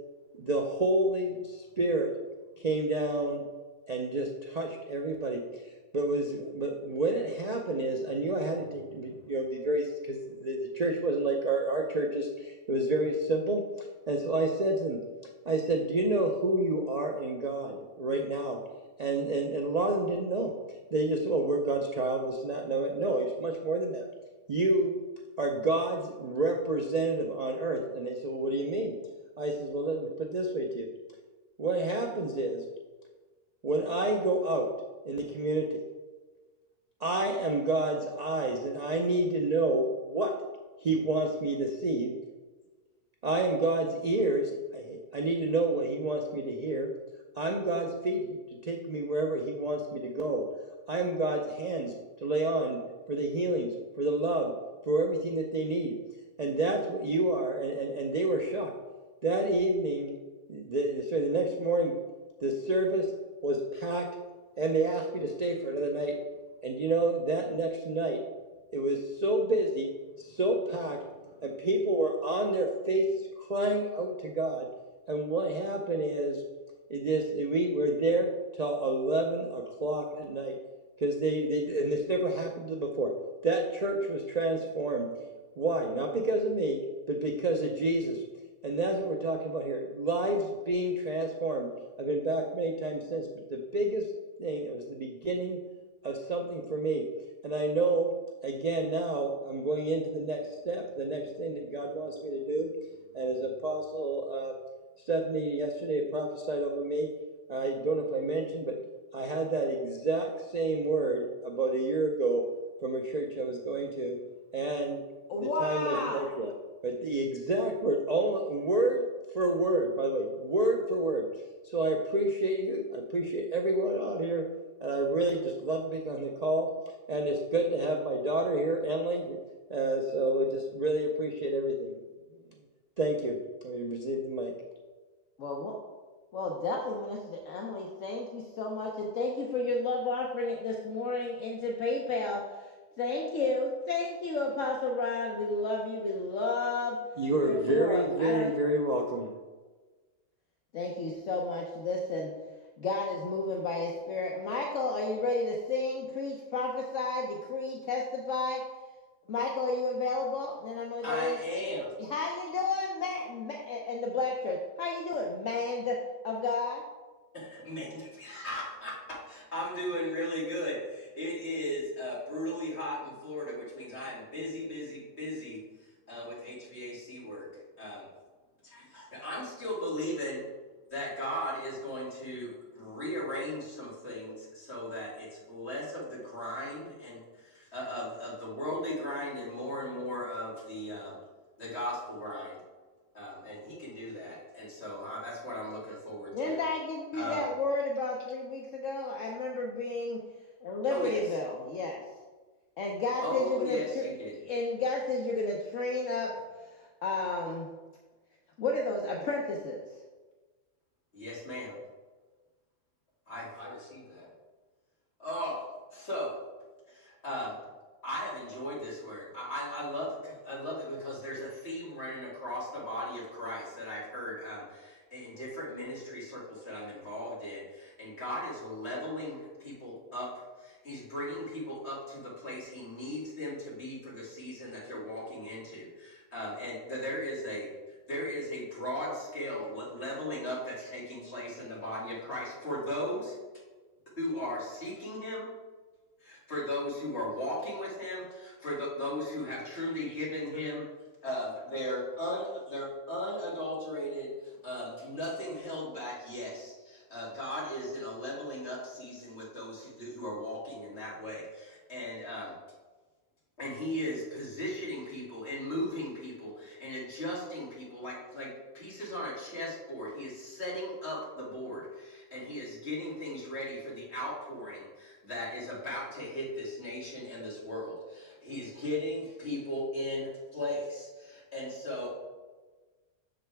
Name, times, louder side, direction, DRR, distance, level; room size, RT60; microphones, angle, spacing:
voice 1, 0.4-2.1 2.6-3.4 3.9-15.0 15.5-18.6 19.0-20.5 20.9-24.1 24.5-24.9 25.4-29.0 29.4-30.9 31.6-32.6 33.6-34.7 35.1-35.7 37.0-40.3 40.8-42.1 43.2-46.9 47.4-50.4 50.9-51.9 52.2-52.8 53.1-54.5 54.9-55.9 56.4-58.7 59.2-60.1 60.5-62.0 62.4-63.1 63.4-64.1 64.6-66.1 66.6-68.2 68.7-69.9 70.2-71.1 71.4-74.7 75.1-76.4 76.9-80.5 81.0-83.1 83.4-85.1 85.6-86.8 87.1-88.2 88.6-91.7 92.0-94.1 94.4-95.6 96.0-97.0 97.4-98.1 98.4-102.7 103.1-104.5 105.1-107.1 107.5-108.8 109.1-112.4 112.8-114.2 114.5-115.0 115.3-116.5 116.8-119.1 119.3-121.2 121.7-124.4 124.8-126.7 127.1-129.4 129.7-132.0 133.0-133.4 133.6-134.5 147.2-149.3, right 2 dB, 55° right, 2 dB, 0.4 m, -29 dB
voice 2, 115.3-116.3 135.4-135.7 136.3-142.4 143.0-147.0 147.4-148.5 150.7-152.3 152.8-158.6 159.3-161.4 162.0-166.0 166.2-166.8 196.3-200.2 200.6-202.0 202.8-204.1 204.4-206.3 207.0-207.7 208.6-209.9, left 3 dB, 60° left, 0 dB, 1.1 m, -32 dB
voice 3, 161.0-161.9 167.3-177.4 177.8-178.1 178.6-180.4 180.9-191.2 191.6-192.6 193.1-196.6 197.1-197.4 200.9-201.4 203.2-204.4 211.1-211.8 213.3-214.3 215.2-215.6 215.9-216.3 216.9-217.5 218.0-243.4 244.2-245.5 246.2-250.9 251.2-262.5 263.6-282.1, left 1 dB, 45° left, -7 dB, 2.8 m, -37 dB
7.7 x 6.6 x 3.4 m, 1.3 s
omnidirectional pair, 1.6 m